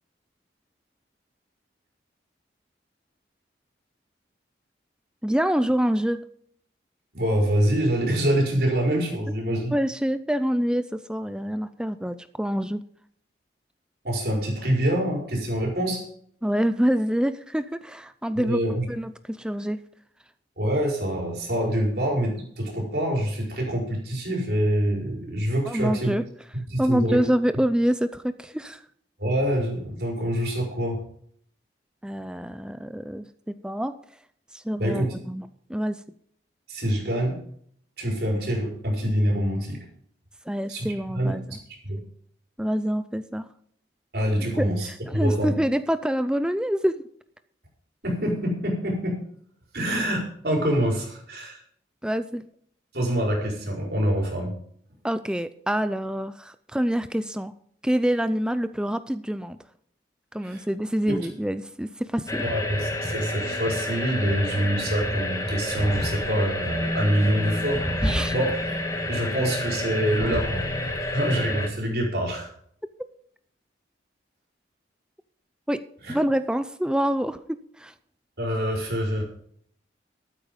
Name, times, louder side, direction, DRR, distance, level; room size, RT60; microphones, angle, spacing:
voice 1, 5.2-6.2 9.7-12.8 16.4-18.6 18.9-19.8 25.6-26.2 26.8-28.8 32.0-34.0 34.5-36.0 40.5-41.6 42.6-43.5 44.6-47.1 52.0-52.5 55.0-57.5 57.8-59.6 60.3-62.5 68.0-68.3 75.7-75.8 76.1-77.9, equal, 5° right, 12 dB, 0.4 m, -26 dB
voice 2, 7.1-9.7 14.0-16.1 18.3-18.9 20.6-26.1 26.7-27.2 29.2-31.0 34.8-35.1 36.7-37.4 38.0-39.8 40.7-40.9 41.1-41.3 41.9-42.0 44.1-45.5 48.0-49.2 49.7-51.6 52.9-54.5 60.4-60.6 61.1-61.2 62.4-68.6 69.1-70.7 71.1-72.5 76.0-76.1 78.4-79.2, equal, 60° right, -1 dB, 5.0 m, -25 dB
sound 1, 62.3-71.7, left 1 dB, 20° left, 1.6 m, -28 dB
13.0 x 9.1 x 5.3 m, 0.63 s
head